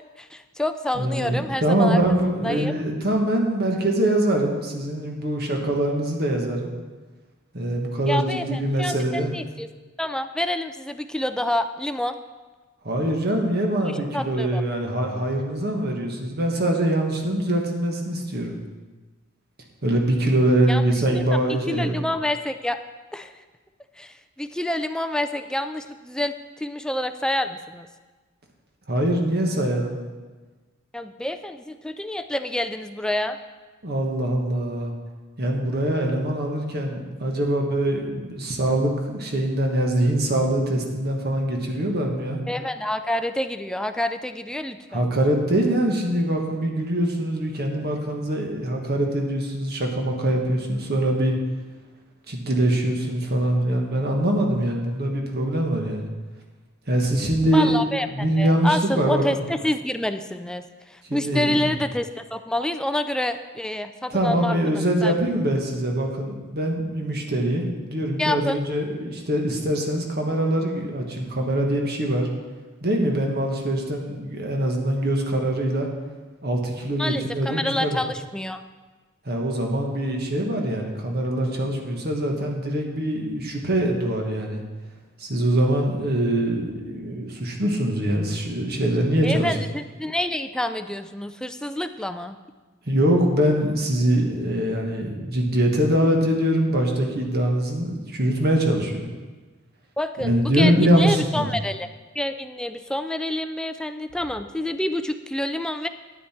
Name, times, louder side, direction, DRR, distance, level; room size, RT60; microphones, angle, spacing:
voice 1, 0.2-2.0 2.4-2.7 8.1-9.7 10.0-12.2 13.9-14.6 20.7-22.8 23.1-23.3 24.0-27.9 30.9-33.4 42.5-45.1 57.5-65.1 68.2-68.6 77.0-78.6 89.2-92.4 100.0-101.9 102.1-105.9, left 1 dB, 5° left, 9 dB, 0.3 m, -28 dB
voice 2, 0.9-6.7 7.5-9.3 12.8-18.6 19.8-22.0 28.9-30.0 33.8-34.9 35.4-42.4 44.9-51.4 52.3-56.1 56.9-57.7 58.1-59.4 61.1-61.8 64.1-72.3 72.8-75.9 76.4-78.0 79.2-84.6 85.2-89.6 92.9-99.1 100.2-101.5, right 1 dB, 50° right, 1 dB, 1.5 m, -23 dB
9.8 x 9.5 x 4.4 m, 1.3 s
head